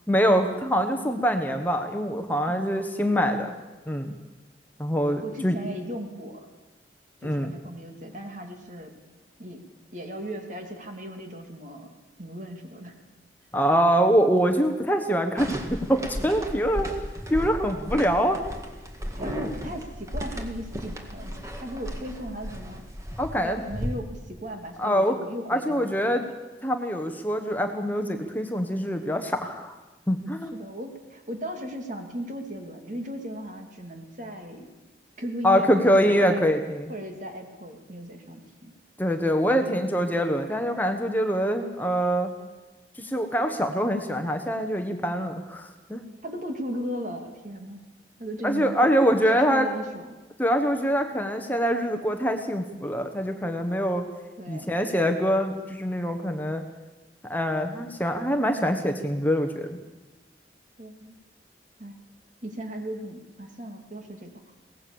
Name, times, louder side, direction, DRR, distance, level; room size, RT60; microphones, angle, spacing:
voice 1, 0.1-3.5 3.9-4.1 4.8-5.5 7.2-7.5 13.5-16.9 17.3-18.4 23.2-23.6 24.8-25.2 25.5-26.2 26.6-29.7 30.1-30.5 35.4-36.9 39.0-42.3 43.0-46.0 48.4-49.7 50.4-54.0 54.5-56.6 57.3-59.8, equal, 10° left, 5 dB, 1.2 m, -24 dB
voice 2, 2.5-3.0 5.2-6.5 7.2-9.0 9.4-9.6 9.9-11.9 12.2-12.9 19.2-22.8 23.4-26.3 30.5-34.7 35.2-36.5 36.9-38.7 39.4-39.9 46.2-47.8 48.2-48.9 49.5-50.2 54.4-54.8 60.8-61.2 61.8-62.0 62.4-64.3, equal, 45° right, 4 dB, 2.6 m, -37 dB
sound 1, 15.4-24.0, equal, 20° right, 1.9 m, -35 dB
23.0 x 18.0 x 7.0 m, 1.1 s
head